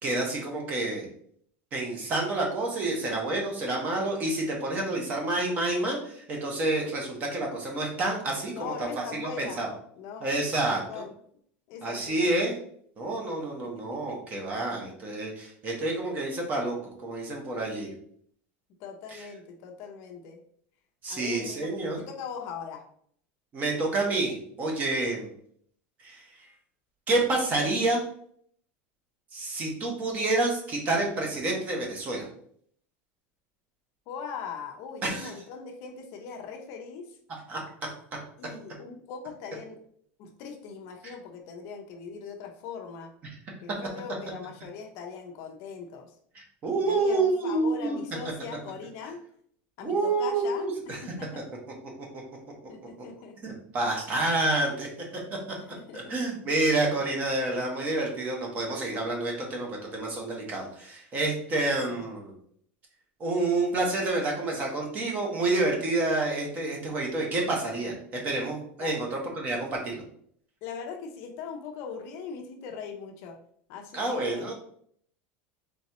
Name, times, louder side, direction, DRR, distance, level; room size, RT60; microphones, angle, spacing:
voice 1, 0.0-1.0 1.7-8.7 9.1-9.7 10.2-11.0 11.8-12.6 13.0-17.9 19.1-19.2 21.0-22.0 23.5-25.3 26.0-26.5 27.1-28.0 29.3-32.3 35.0-35.3 37.5-37.6 46.3-48.0 49.8-51.0 53.4-54.9 55.9-62.3 63.2-70.0 73.9-74.5, right 2 dB, 25° right, 0 dB, 0.9 m, -28 dB
voice 2, 8.5-9.6 10.0-10.3 10.7-11.1 11.7-12.2 13.4-14.2 18.8-20.4 21.1-22.8 34.1-37.2 38.4-39.8 40.2-43.1 43.6-46.1 46.8-49.2 49.8-51.4 52.7-53.4 55.6-56.2 61.9-62.1 68.8-69.0 70.6-73.4 73.7-74.5, left 6 dB, 45° left, 4 dB, 0.6 m, -40 dB
4.1 x 3.4 x 3.0 m, 0.63 s
supercardioid pair, 170°, 7 cm